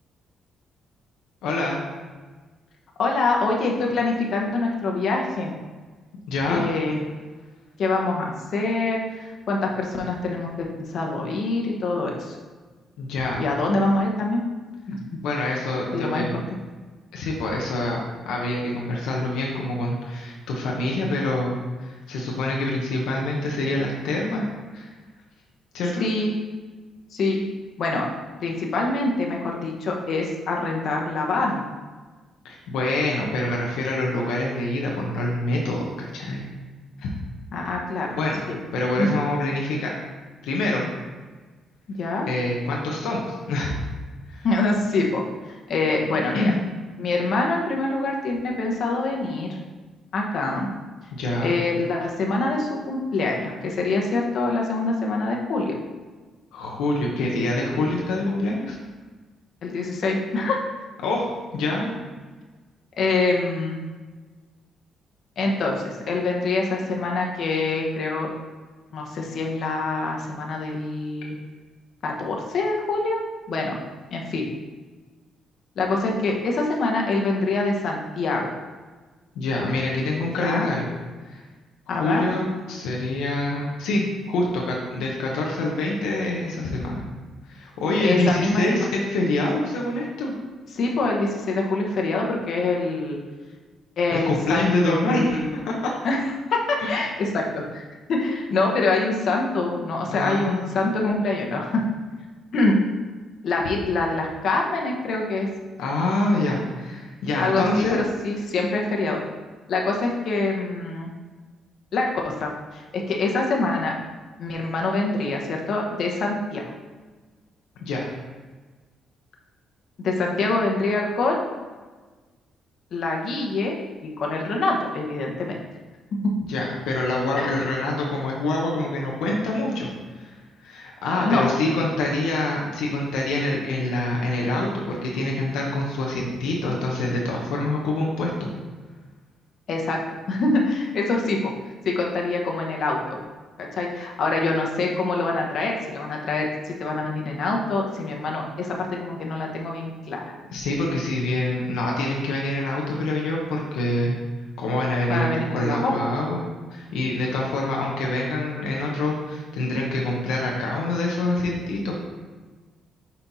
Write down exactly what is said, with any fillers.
Hola, Hola, oye, estoy planificando nuestro viaje. ¿ya? Eh, ¿Qué vamos a hacer? ¿Cuántas personas tenemos pensado ir y todo eso? ¿Y Ya. a dónde vamos a ir también? Bueno, eso Es lo más también, importante. sí, pues eso habría que conversarlo bien como con tu familia, pero se supone que principalmente serían las termas, ¿cierto? Sí, sí. Bueno, principalmente, mejor dicho, es arrendar la van. Bueno, pero me refiero a los lugares de ida, pues no al método, ¿cachai? Ah, ah, claro, Bueno, sí. pero por eso vamos a planificar. Primero, ¿Ya? eh, ¿cuántos somos? Sí, po. Eh, bueno, mira, mi hermano en primer lugar tiene pensado venir acá Ya, eh, la semana de su cumpleaños, que sería, cierto, la segunda semana de julio, julio, ¿qué día de julio está de cumpleaños? el dieciséis. Oh, ya, Em, entonces, él vendría esa semana que creo, no sé si es la semana del catorce de julio. Bueno, en fin, la cosa es que esa semana él vendría de Santiago, ya, mira, aquí tengo un ¿ya? calendario. A ver, Julio sería, sí, justo ca- del catorce al veinte de esa semana. Oye, el esa misma dieciséis semana. es feriado según esto. Sí, pues el dieciséis de julio es feriado porque es el, El el cumpleaños de tu santo. hermano. Exacto. No, pero hay un santo, no, o sea, hay un Ah, santo cumpleaños, ¿no? La, vir- la de las Cármenes creo que es ah, ya. Ya, algo así, entonces, pero sí, siempre es feriado. La cosa es que, mm, la cosa es que esa semana mi hermano vendría, ¿cierto? De Santiago. ya. De Santiago vendría con la Guille y con el Renato, evidentemente. Ya, pero la gua- el Renato como es guapo como que no cuenta mucho. Ah, pero No, sí contaría, sí contaría en el, en la, en el auto porque tiene que andar con su asientito, entonces de todas formas ocupa un puesto. exacto. Eso sí, po, sí contaría como en el auto, ¿cachai? Ahora yo no sé cómo lo van a traer, si lo van a traer, si te van a venir en auto, si mi hermano, esa parte como que no la tengo bien clara. Sí, porque si bien no tienen que venir en auto, creo yo, porque ¿cómo van a venir ¿Van a en- venir con con la la guagua? guagua? Y de todas formas, aunque vengan en otro, tendrían que comprar acá uno de esos asientitos.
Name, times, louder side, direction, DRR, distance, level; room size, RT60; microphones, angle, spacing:
voice 1, 1.4-1.8 6.3-6.6 13.0-13.4 15.2-16.4 17.1-21.5 21.8-24.5 24.7-24.9 25.7-26.0 32.4-36.4 37.0-37.1 38.1-38.4 38.7-39.9 40.4-40.9 42.3-43.8 44.3-44.5 46.3-46.6 51.1-51.5 56.5-58.8 61.0-61.9 79.3-80.9 81.3-81.4 81.9-87.0 87.5-90.3 94.1-95.9 96.8-96.9 100.1-100.8 105.8-108.0 117.8-118.1 126.5-130.3 130.6-138.5 150.5-154.2 154.6-156.4 156.7-161.9, left 2 dB, 90° left, -2 dB, 0.9 m, -26 dB
voice 2, 3.0-5.5 6.5-7.0 7.8-12.4 13.4-14.4 14.9-15.0 15.9-16.3 26.0-26.3 27.1-27.4 27.8-28.1 28.4-31.6 37.5-38.2 38.5-38.6 39.0-39.1 41.9-42.3 44.4-46.5 47.0-49.6 50.1-50.7 51.4-55.8 59.6-60.6 63.0-63.8 65.4-68.3 68.9-71.3 72.0-73.2 73.5-73.8 74.1-74.5 75.8-78.5 80.4-80.7 81.9-82.2 88.0-88.6 90.7-93.2 94.0-95.5 96.0-96.2 96.5-101.8 102.5-102.7 103.4-105.5 107.4-109.2 109.7-111.1 111.9-113.9 114.4-116.6 120.0-121.4 122.9-123.7 124.0-125.5 127.3-127.5 131.2-131.6 139.7-140.0 140.3-141.5 141.8-143.0 143.6-150.3 155.1-156.0, left 3 dB, 60° left, 0 dB, 1.0 m, -25 dB
5.6 x 4.4 x 4.1 m, 1.3 s
cardioid pair, 90°, 0 cm